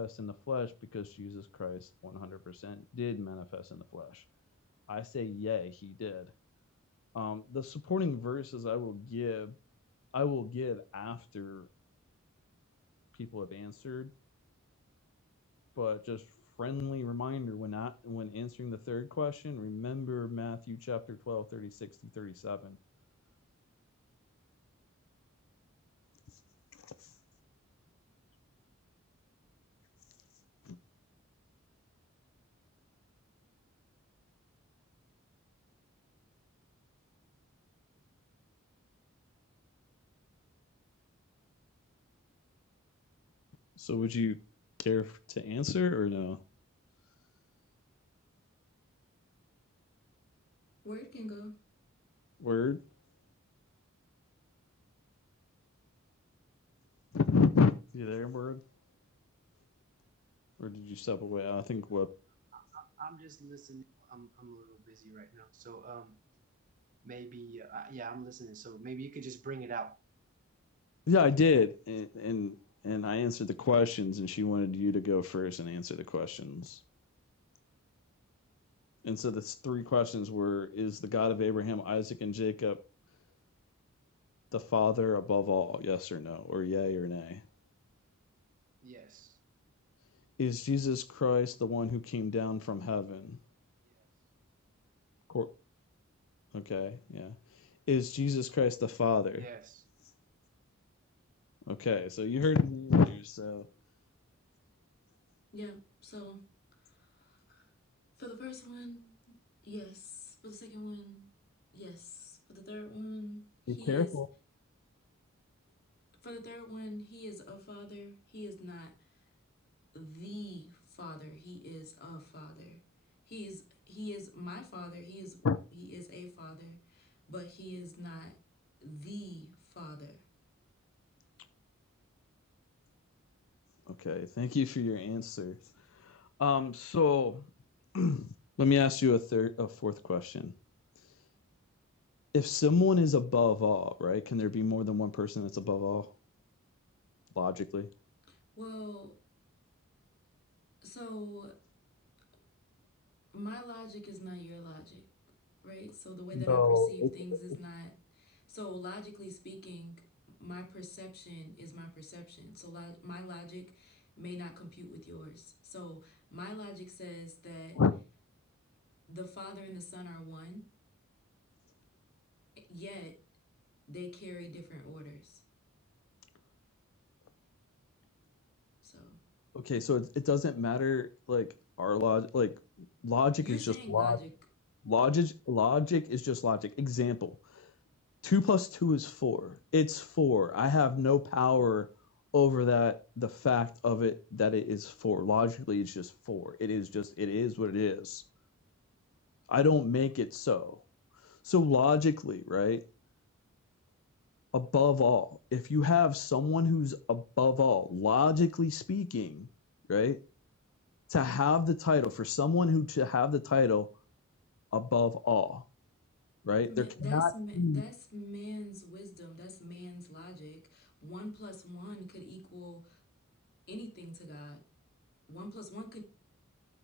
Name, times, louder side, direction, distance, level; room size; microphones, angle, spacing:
voice 1, 0.0-4.2 4.9-6.3 7.1-9.5 10.1-11.7 13.2-14.1 15.8-16.2 16.6-21.9 22.2-22.8 27.0-27.1 30.7-30.8 43.8-44.4 44.8-46.4 52.4-52.8 57.1-58.6 60.6-62.1 71.1-72.5 72.8-76.8 79.0-82.8 84.5-87.4 90.4-93.4 95.3-95.5 96.5-97.4 97.9-99.5 101.7-103.7 113.7-114.3 125.4-125.6 133.9-135.6 136.0-137.5 137.9-140.5 142.3-146.1 147.4-147.9 156.3-157.1 167.8-167.9 179.5-181.5 181.8-182.5 183.0-184.2 184.8-187.7 188.2-191.9 192.3-198.2 199.5-200.8 201.2-202.8 204.5-209.5 209.9-210.2 211.1-213.9 214.7-215.6 216.4-217.8, left 5 dB, 70° left, 0.5 m, -30 dB
voice 2, 50.8-51.5 105.5-106.4 107.2-107.7 108.2-109.2 109.6-111.3 111.7-114.1 116.2-118.9 119.9-122.8 123.3-128.3 128.8-130.2 148.3-149.1 150.8-151.5 153.3-155.0 155.6-160.0 160.4-167.8 169.1-170.6 172.7-173.2 173.9-175.4 178.8-179.2 183.4-184.3 216.7-223.0 223.7-224.6 225.3-226.0, left 1 dB, 45° left, 2.6 m, -45 dB
voice 3, 62.5-66.2 67.0-70.0 88.8-89.4 99.3-99.8, right 5 dB, 40° right, 0.5 m, -45 dB
12.5 x 7.2 x 3.4 m
head